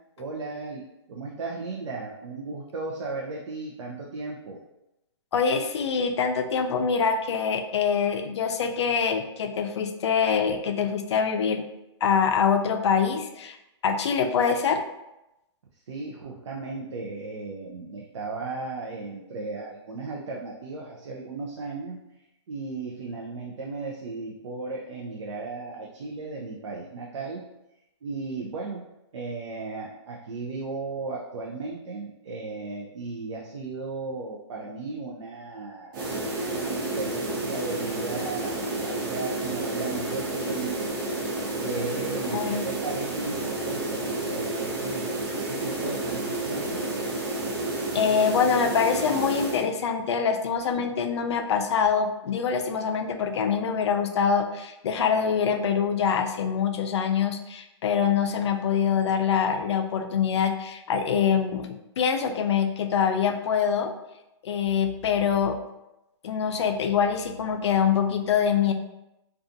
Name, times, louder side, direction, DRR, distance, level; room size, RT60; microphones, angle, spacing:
voice 1, 0.2-4.6 15.9-22.0 22.5-27.4 28.0-28.8 29.1-40.9 41.3-46.8, right 3 dB, 85° right, -2 dB, 0.5 m, -36 dB
voice 2, 5.3-11.6 12.0-13.6 13.8-14.8 42.3-42.7 47.9-61.7 62.0-63.9 64.4-65.6 66.2-68.7, left 6 dB, 70° left, 5 dB, 0.4 m, -24 dB
sound 1, 35.9-49.7, right 2 dB, 45° right, 0.7 m, -30 dB
2.5 x 2.3 x 2.5 m, 0.92 s
hypercardioid pair, 155°, 15 cm